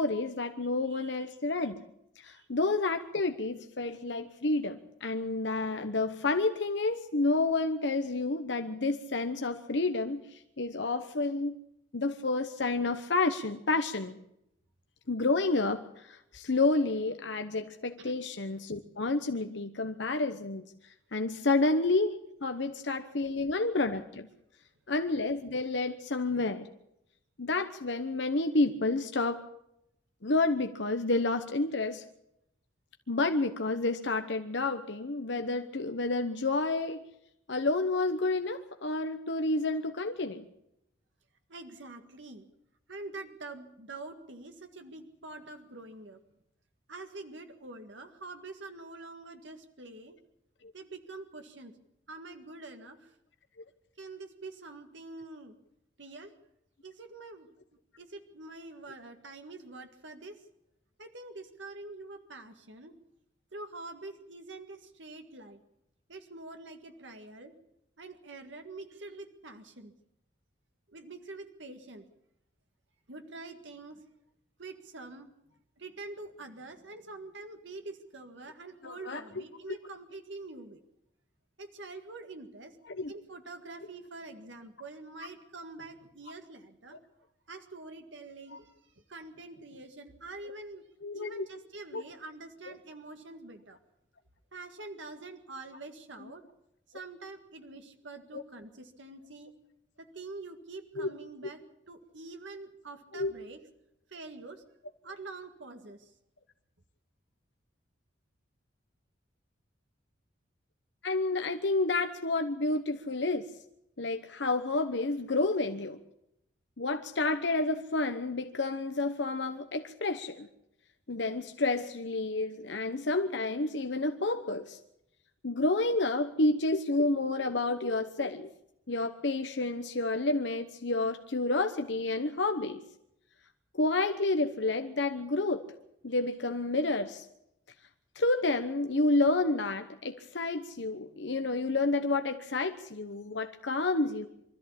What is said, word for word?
stories that no one else read. Those activities felt like freedom. And uh, the funny thing is, no one tells you that this sense of freedom is often the first sign of fashion, passion. Growing up slowly adds expectations, responsibility, comparisons, and suddenly habits start feeling unproductive unless they led somewhere. That's when many people stop, not because they lost interest, but because they started doubting whether to, whether joy alone was good enough or to reason to continue. Exactly. And that dou- doubt is such a big part of growing up. As we get older, hobbies are no longer just play, they become questions. Am I good enough? Can this be something real? Is it my is it my uh, time is worth for this? I think discovering your passion through hobbies isn't a straight line. It's more like a trial and error mixed with passion, with mixed with patience. You try things, quit some, return to others, and sometimes rediscover an old hobby in a completely new way. A childhood interest in photography, for example, might come back years later as storytelling, content creation, or even even just a way understand emotions better. Passion doesn't always shout. Sometimes it whispers through consistency, the thing you keep coming back to even after breaks, failures, or long pauses. And I think that's what beautiful is, like how hobbies grow with you. What started as a fun becomes a form of expression, then stress release, and sometimes even a purpose. Growing up teaches you more about yourself, your patience, your limits, your curiosity, and hobbies. Quietly reflect that growth. They become mirrors. Through them, you learn that excites you. You know, you learn that what excites you, what calms you,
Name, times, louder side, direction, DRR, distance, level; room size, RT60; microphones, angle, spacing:
voice 1, 0.0-1.8 2.2-11.6 11.9-14.2 15.1-24.3 24.9-26.7 27.4-29.4 30.2-32.0 33.1-37.0 37.5-40.5 78.8-79.4 82.9-83.1 88.5-88.6 91.0-91.4 91.9-92.0 92.7-92.8 96.2-96.3 98.3-98.4 101.0-101.2 103.1-103.3 111.0-113.4 114.0-116.0 116.8-120.5 121.1-124.8 125.4-128.5 128.9-132.8 133.8-135.6 136.0-137.3 138.1-144.3, left 2 dB, 70° left, 7 dB, 1.0 m, -30 dB
voice 2, 0.9-1.3 2.3-2.5 18.0-18.1 41.5-42.4 42.9-46.2 46.9-50.2 50.7-51.8 52.1-53.1 54.0-55.6 56.0-56.3 56.8-57.5 58.0-60.4 61.0-62.9 63.5-65.6 66.1-67.5 68.0-69.9 70.9-72.1 73.1-74.0 74.6-75.3 75.8-80.8 81.6-82.8 83.1-87.0 87.5-90.8 91.1-93.8 94.5-96.4 96.9-99.5 100.0-101.6 101.9-103.6 104.1-104.6 105.0-106.1, right 3 dB, 75° right, 6 dB, 1.8 m, -46 dB
24.0 x 13.5 x 8.5 m, 0.81 s
head